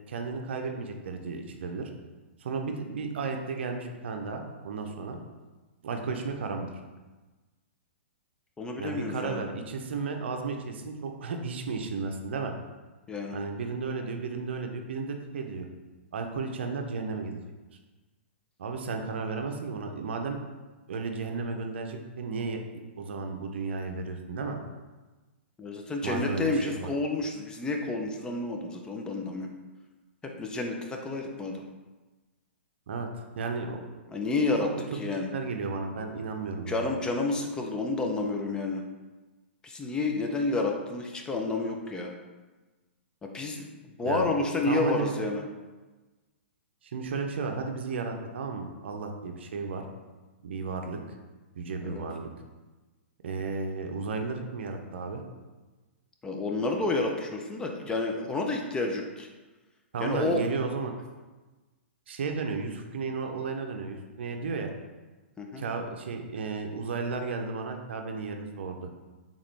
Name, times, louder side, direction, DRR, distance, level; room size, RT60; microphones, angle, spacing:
voice 1, 0.1-1.9 2.4-5.2 5.8-6.8 8.8-12.5 13.3-15.7 16.1-17.4 18.6-20.4 20.9-22.6 23.0-24.6 26.0-26.9 32.9-33.1 33.4-33.8 34.6-34.8 35.2-36.9 44.0-44.3 44.7-45.3 46.8-49.8 50.4-51.0 51.6-52.3 53.2-55.2 59.9-60.9 62.1-64.7 65.6-68.9, right 4 dB, 65° right, 4 dB, 0.6 m, -33 dB
voice 2, 8.6-9.4 13.1-13.4 25.6-29.5 30.2-31.6 34.1-35.3 36.7-38.8 39.6-42.1 43.2-43.7 44.0-45.4 51.8-52.0 56.2-59.3 60.0-60.4 65.4-65.6, left 2 dB, 10° left, 2 dB, 0.4 m, -30 dB
3.9 x 3.7 x 3.1 m, 1.2 s
hypercardioid pair, 115°, 7 cm